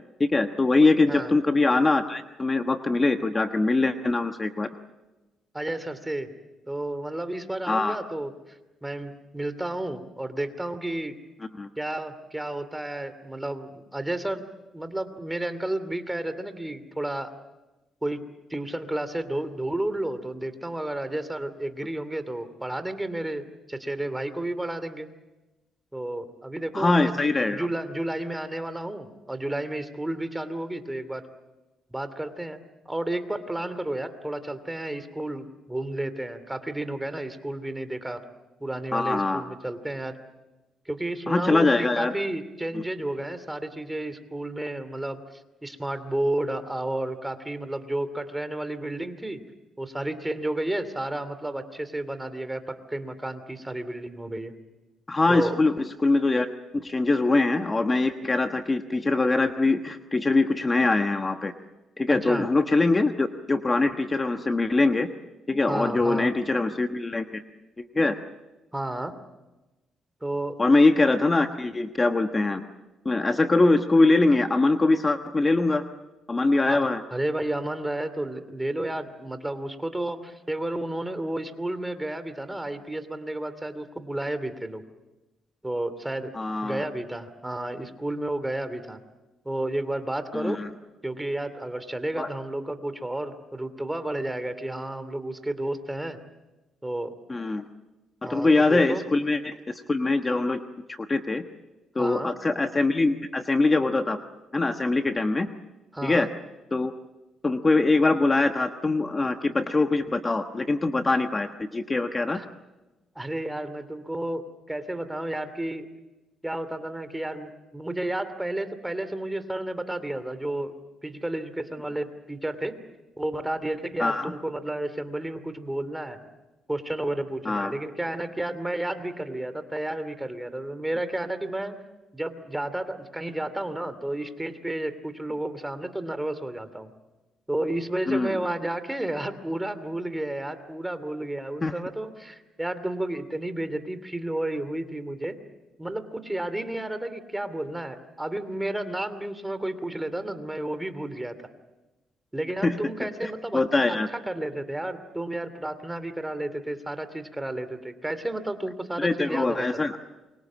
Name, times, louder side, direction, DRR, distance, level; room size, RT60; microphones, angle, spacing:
voice 1, 0.2-4.7 7.7-8.0 11.6-11.7 26.7-27.7 38.9-39.4 41.3-42.1 42.7-42.8 55.1-56.5 56.7-61.5 62.0-65.1 65.5-67.4 67.8-68.1 70.6-72.6 73.0-75.8 76.3-77.0 86.3-86.8 90.3-90.7 92.2-92.3 97.3-97.6 98.3-100.6 100.9-101.4 101.9-104.2 104.5-105.5 106.0-106.3 106.7-106.9 107.4-112.4 124.0-124.3 127.4-127.7 138.1-138.4 141.6-141.7 152.6-152.8 153.2-154.1 159.0-160.0, left 3 dB, 25° left, 7 dB, 1.2 m, -23 dB
voice 2, 5.5-6.3 6.7-8.3 8.8-11.1 11.8-14.4 14.7-17.3 18.0-18.2 18.5-25.1 25.9-31.2 31.9-38.2 38.6-40.2 40.8-49.4 49.8-54.5 55.3-55.6 62.1-62.5 65.7-66.3 68.7-69.1 70.2-70.6 76.7-76.8 77.1-84.8 85.6-86.3 86.6-89.0 89.4-90.6 91.0-96.2 96.8-97.1 98.2-99.0 102.0-102.3 105.9-106.3 112.3-112.5 113.2-115.8 116.4-120.8 121.0-122.7 123.2-126.2 126.7-131.8 132.1-136.9 137.5-145.4 145.8-151.3 152.3-153.6 153.9-159.7, right 1 dB, 10° right, 11 dB, 2.6 m, -32 dB
28.0 x 24.0 x 7.5 m, 1.1 s
cardioid pair, 90°, 0 cm